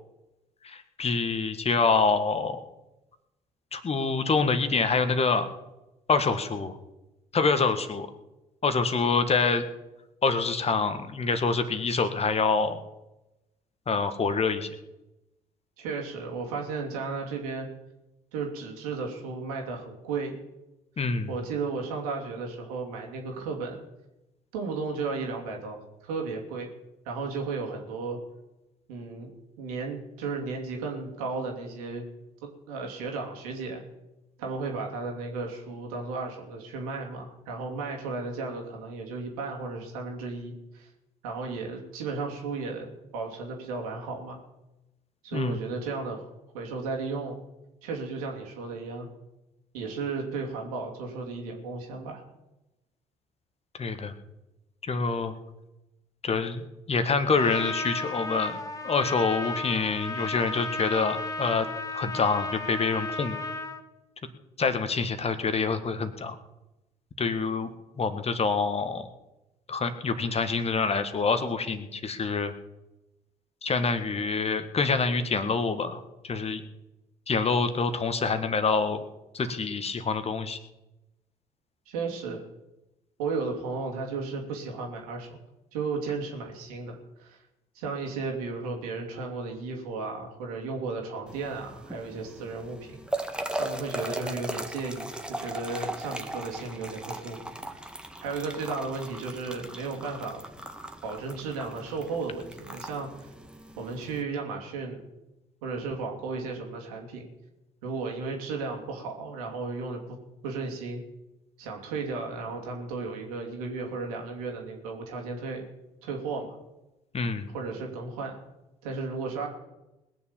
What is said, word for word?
比较出众的一点，还有那个二手书，特别二手书，二手书在二手市场应该说是比一手的还要呃火热一些。确实，我发现加拿大这边就是纸质的书卖的很贵。我嗯，记得我上大学的时候买那个课本，动不动就要一两百刀，特别贵。然后就会有很多嗯年就是年级更高的那些呃学长学姐，他们会把他的那个书当做二手的去卖嘛，然后卖出来的价格可能也就一半或者是三分之一，然后也基本上书也保存的比较完好嘛。所以我觉嗯，得这样的回收再利用，确实就像你说的一样，也是对环保做出的一点贡献吧。对的，就主要是也看个人的需求吧。二手物品，有些人就觉得呃很脏，就被别人碰，就再怎么清洗，他就觉得也会会很脏。对于我们这种很有平常心的人来说，二手物品其实相当于更相当于捡漏吧，就是捡漏都同时还能买到自己喜欢的东西。确实，我有的朋友他就是不喜欢买二手的，就坚持买新的。像一些比如说别人穿过的衣服啊，或者用过的床垫啊，还有一些私人物品，他们会觉得就是有点介意，就觉得像你说的心里有点不舒服。还有一个最大的问题就是没有办法保证质量和售后的问题。你像我们去亚马逊或者是网购一些什么产品，如果因为质量不好，然后用的不不顺心，想退掉，然后他们都有一个一个月或者两个月的那个无条件退退货嘛，嗯。或者是更换。但是如果是二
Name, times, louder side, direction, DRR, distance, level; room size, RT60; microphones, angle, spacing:
voice 1, 0.6-2.6 3.7-5.5 6.1-6.7 7.3-8.1 8.6-9.6 10.2-12.8 13.9-14.7 21.0-21.3 45.3-45.6 53.8-54.1 54.9-55.3 56.2-56.6 56.9-58.6 58.8-61.7 61.9-63.4 64.6-66.3 67.2-67.7 68.0-69.1 69.7-72.5 73.6-76.6 77.3-79.0 79.3-80.6 117.1-117.5, left 4 dB, 35° left, 9 dB, 1.6 m, -26 dB
voice 2, 15.8-17.7 18.3-20.4 21.3-23.8 24.5-26.7 27.0-28.2 28.9-29.3 29.6-32.1 32.4-33.8 34.4-40.9 41.2-44.4 45.2-46.3 46.5-47.4 47.8-49.1 49.7-52.2 81.9-82.4 83.2-85.3 85.7-87.4 87.7-93.0 93.6-97.4 97.7-97.9 98.2-100.4 101.0-103.3 103.8-105.0 105.6-107.2 107.8-110.2 110.4-111.0 111.6-115.6 116.0-116.6 117.5-118.4 118.8-119.5, right 4 dB, 75° right, 0 dB, 3.0 m, -34 dB
Trumpet, 57.3-63.8, left 2 dB, 20° left, 1.8 m, -34 dB
sound 1, 91.3-104.2, right 1 dB, 5° right, 1.6 m, -38 dB
20.5 x 7.1 x 7.3 m, 0.97 s
figure-of-eight pair, 55°, 19 cm